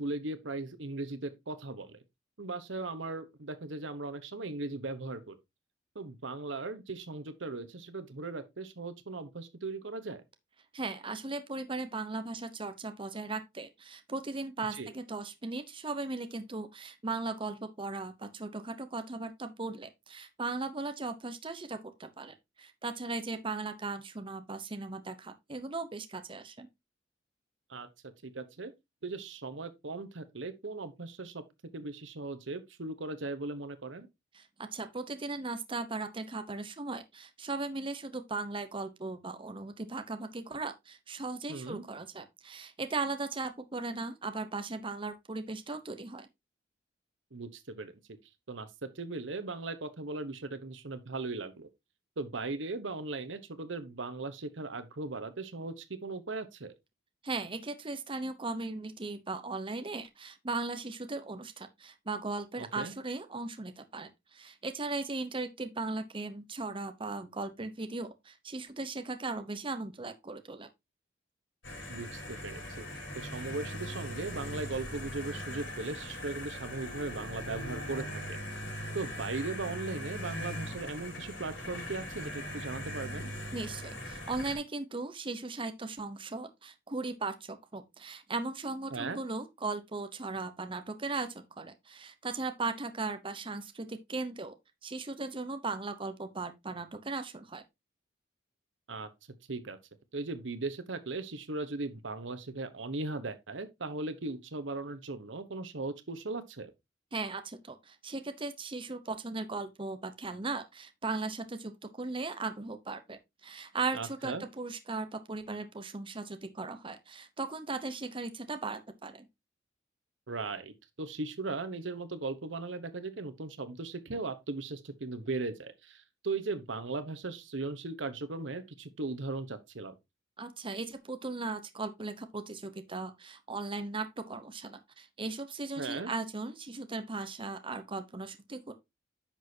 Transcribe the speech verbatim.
স্কুলে গিয়ে প্রায় ইংরেজিতে কথা বলে। বাসায়ও আমার দেখা যায় যে আমরা অনেক সময় ইংরেজি ব্যবহার করি। তো বাংলার যে সংযোগটা রয়েছে সেটা ধরে রাখতে সহজ কোনো অভ্যাস কি তৈরি করা যায়? হ্যাঁ, আসলে পরিবারে বাংলা ভাষার চর্চা বজায় রাখতে প্রতিদিন পাঁচ জি। থেকে দশ মিনিট সবাই মিলে কিন্তু বাংলা গল্প পড়া বা ছোটখাটো কথাবার্তা বললে বাংলা বলার যে অভ্যাসটা সেটা করতে পারেন। তাছাড়া এই যে বাংলা গান শোনা বা সিনেমা দেখা এগুলোও বেশ কাজে আসে। আচ্ছা, ঠিক আছে। তো এই যে সময় কম থাকলে কোন অভ্যাসটা সবথেকে বেশি সহজে শুরু করা যায় বলে মনে করেন? আচ্ছা, প্রতিদিনের নাস্তা বা রাতের খাবারের সময় সবাই মিলে শুধু বাংলায় গল্প বা অনুভূতি ভাগাভাগি করা সহজেই হুম। শুরু করা যায়। এতে আলাদা চাপও পড়ে না, আবার বাসায় বাংলার পরিবেশটাও তৈরি হয়। বুঝতে পেরেছি। তো নাস্তার টেবিলে বাংলায় কথা বলার বিষয়টা কিন্তু শুনে ভালোই লাগলো। তো বাইরে বা অনলাইনে ছোটদের বাংলা শেখার আগ্রহ বাড়াতে সহজ কি কোনো উপায় আছে? হ্যাঁ, এক্ষেত্রে স্থানীয় কমিউনিটি বা অনলাইনে বাংলা শিশুদের অনুষ্ঠান বা গল্পের ওকে। আসরে অংশ নিতে পারেন। এছাড়া এই যে ইন্টারেক্টিভ বাংলা গেম, ছড়া বা গল্পের ভিডিও শিশুদের শেখাকে আরো বেশি আনন্দদায়ক করে তোলে। বুঝতে পেরেছি। তো সমবয়সীদের সঙ্গে বাংলায় গল্পগুজবের সুযোগ পেলে শিশুরা কিন্তু স্বাভাবিকভাবে বাংলা ব্যবহার করে থাকে। তো বাইরে বা অনলাইনে বাংলা ভাষার এমন কিছু প্ল্যাটফর্ম কি আছে যেটা একটু জানাতে পারবেন? নিশ্চয়ই, অনলাইনে কিন্তু শিশু সাহিত্য সংসদ, ঘুড়ি পাঠচক্র এমন হ্যাঁ। সংগঠনগুলো গল্প, ছড়া বা নাটকের আয়োজন করে। তাছাড়া পাঠাগার বা সাংস্কৃতিক কেন্দ্রেও শিশুদের জন্য বাংলা গল্প পাঠ বা নাটকের আসর হয়। আচ্ছা, ঠিক আছে। তো এই যে বিদেশে থাকলে শিশুরা যদি বাংলা শেখায় অনীহা দেখায় তাহলে কি উৎসাহ বাড়ানোর জন্য কোনো সহজ কৌশল আছে? হ্যাঁ, আছে তো। সেক্ষেত্রে শিশুর পছন্দের গল্প বা খেলনা বাংলার সাথে যুক্ত করলে আগ্রহ বাড়বে। আর ছোট আচ্ছা। একটা পুরস্কার বা পরিবারের প্রশংসা যদি করা হয়, তখন তাদের শেখার ইচ্ছাটা বাড়াতে পারে। রাইট। তো শিশুরা নিজের মতো গল্প বানালে দেখা যায় কি নতুন শব্দ শেখে ও আত্মবিশ্বাসটা কিন্তু বেড়ে যায়। তো এই যে বাংলা ভাষার সৃজনশীল কার্যক্রমের কিছু একটু উদাহরণ চাচ্ছিলাম। আচ্ছা, এই যে পুতুল নাচ, গল্প লেখা প্রতিযোগিতা, অনলাইন নাট্য কর্মশালা, এসব সৃজনশীল হ্যাঁ। আয়োজন শিশুদের ভাষা আর কল্পনা শক্তি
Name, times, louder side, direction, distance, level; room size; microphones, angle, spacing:
voice 1, 0.0-2.0 2.4-5.4 5.9-10.2 14.7-14.9 27.7-27.9 28.2-28.7 29.0-31.4 31.7-34.1 41.5-41.8 47.3-48.2 48.5-51.7 52.2-56.7 62.6-62.9 71.9-72.9 73.1-78.4 78.9-83.3 88.9-89.2 98.9-99.1 99.5-99.8 100.1-106.7 113.9-114.4 120.3-120.7 121.0-129.9 135.8-136.1, right 3 dB, 90° right, 1.1 m, -38 dB
voice 2, 10.7-26.7 34.3-46.3 57.2-70.7 83.5-94.5 94.8-97.6 107.1-119.3 130.4-138.7, right 3 dB, 30° right, 0.8 m, -38 dB
sound 1, 71.6-84.6, left 1 dB, 75° left, 5.4 m, -40 dB
10.0 x 6.2 x 2.8 m
head